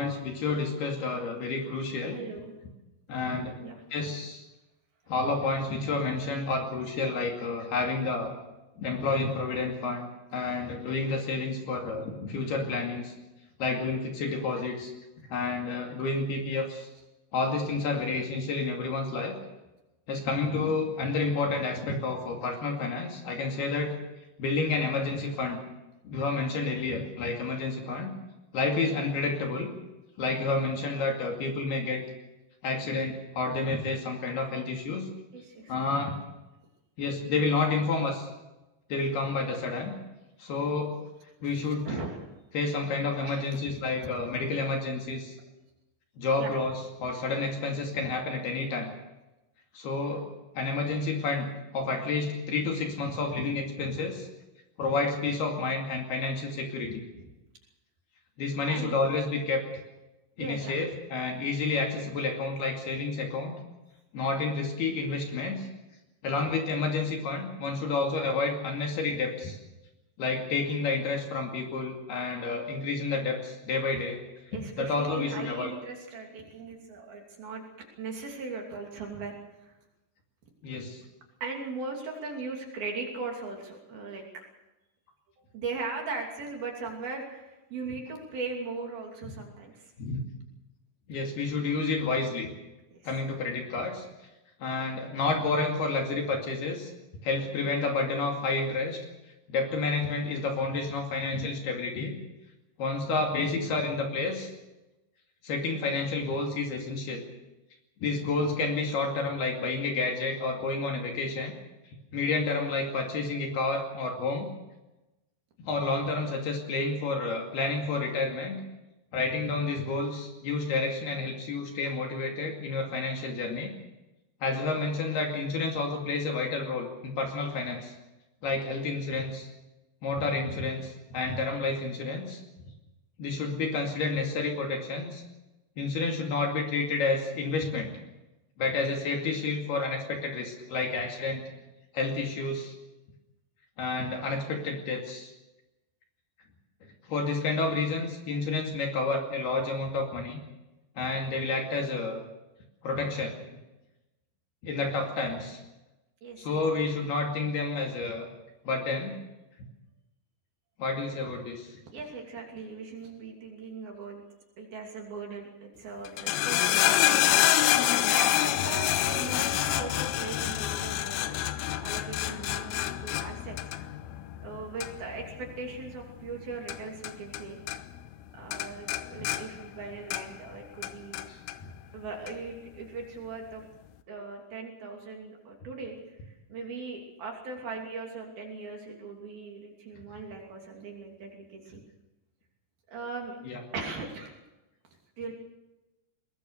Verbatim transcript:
Points which you have discussed are uh, very crucial, and yes, all the points which you have mentioned are crucial, like uh, having the employee provident fund and doing the savings for uh, future plannings, like doing fixed deposits and uh, doing P P Fs. All these things are very essential in everyone's life. Yes, coming to another important aspect of uh, personal finance, I can say that building an emergency fund, you have mentioned earlier, like emergency fund. Life is unpredictable. Like you have mentioned that uh, people may get accident or they may face some kind of health issues. Yes, yes. Uh, yes, they will not inform us. They will come by the sudden. So we should face some kind of emergencies like uh, medical emergencies, job loss, or sudden expenses can happen at any time. So, an emergency fund of at least three to six months of living expenses provides peace of mind and financial security. This money should always be kept in a safe and easily accessible account like savings account, not in risky investments. Along with emergency fund, one should also avoid unnecessary debts like taking the interest from people and uh, increasing the debts day by day. That also Especially we should high avoid. interest uh, taking is uh, it's not necessary at all somewhere. Yes, And most of them use credit cards also. Uh, like they have the access, but somewhere you need to pay more also sometimes. yes, we should use it wisely. Coming Yes. to credit cards and not borrowing for luxury purchases helps prevent the burden of high interest. Debt management is the foundation of financial stability. Once the basics are in the place, setting financial goals is essential. These goals can be short term, like buying a gadget or going on a vacation, medium term, like purchasing a car or home, or long term, such as playing for uh, planning for retirement. Writing down these goals gives direction and helps you stay motivated in your financial journey. As you have mentioned, that insurance also plays a vital role in personal finance, like health insurance, motor insurance, and term life insurance. These should be considered necessary protections. Insurance should not be treated as investment, but as a safety shield for unexpected risks like accident, health issues, and unexpected deaths. For this kind of reasons, insurance may cover a large amount of money and they will act as a protection in the tough times. Yes, So yes. we should not think them as a burden. What do you say about this? Yes, exactly. We shouldn't be thinking about it as a burden. It's a responsibility. And insurance also plays a role in uh, allocating money to assets uh, with the expectations of future returns, we can say. Uh, like if you buy a land, uh, it could be well, it- if it's worth of uh, ten thousand uh, today, maybe after five years or ten years, it would be reaching one lakh or something like that. We can see. Um, Yeah. real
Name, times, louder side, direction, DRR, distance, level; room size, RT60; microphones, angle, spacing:
voice 1, 0.0-2.2 3.1-3.6 3.9-4.4 5.1-8.3 8.8-13.1 13.6-14.9 15.3-16.9 17.3-19.4 20.1-24.0 24.4-25.6 26.0-28.1 28.5-29.7 30.2-32.0 32.6-35.1 35.7-36.2 37.0-38.3 38.9-40.0 40.4-41.0 41.4-41.9 42.5-45.4 46.2-48.9 49.7-50.3 50.6-54.3 54.8-57.0 58.4-59.7 60.4-63.6 64.1-65.7 66.2-69.6 70.2-74.2 74.5-75.7 80.6-81.0 89.2-89.4 90.0-90.2 91.1-92.5 93.0-94.1 94.6-96.9 97.2-99.0 99.5-102.2 102.8-104.5 105.4-107.2 108.0-111.5 112.1-114.5 115.6-118.6 119.1-123.7 124.4-127.9 128.4-129.5 130.0-132.4 133.2-135.2 135.8-137.9 138.6-141.5 141.9-142.8 143.8-145.3 146.8-150.4 151.0-152.2 152.8-153.4 154.6-155.6 156.4-158.3 158.7-159.2 160.8-161.8 179.1-179.3 181.3-181.7 193.4-193.6, left 3 dB, 55° left, 2 dB, 4.0 m, -30 dB
voice 2, 2.1-2.5 3.6-3.8 35.3-35.8 41.8-42.2 43.2-43.8 46.4-46.5 57.2-57.3 58.6-59.1 60.4-60.8 74.5-77.6 78.0-79.3 79.6-79.8 81.4-84.4 85.5-89.9 92.9-93.1 156.2-156.8 161.9-164.2 164.6-167.4 167.7-173.7 174.4-177.6 178.3-181.2 181.9-183.7 184.1-191.8 192.9-193.4 193.7-194.4 195.2-195.3, right 4 dB, 50° right, 1 dB, 4.3 m, -39 dB
sound 1, 166.1-177.4 177.7-178.2 178.5-180.5 180.8-181.6 182.3-182.4, left 14 dB, 80° left, 3.3 m, -27 dB
21.5 x 20.5 x 6.6 m, 1.0 s
omnidirectional pair, 5.8 m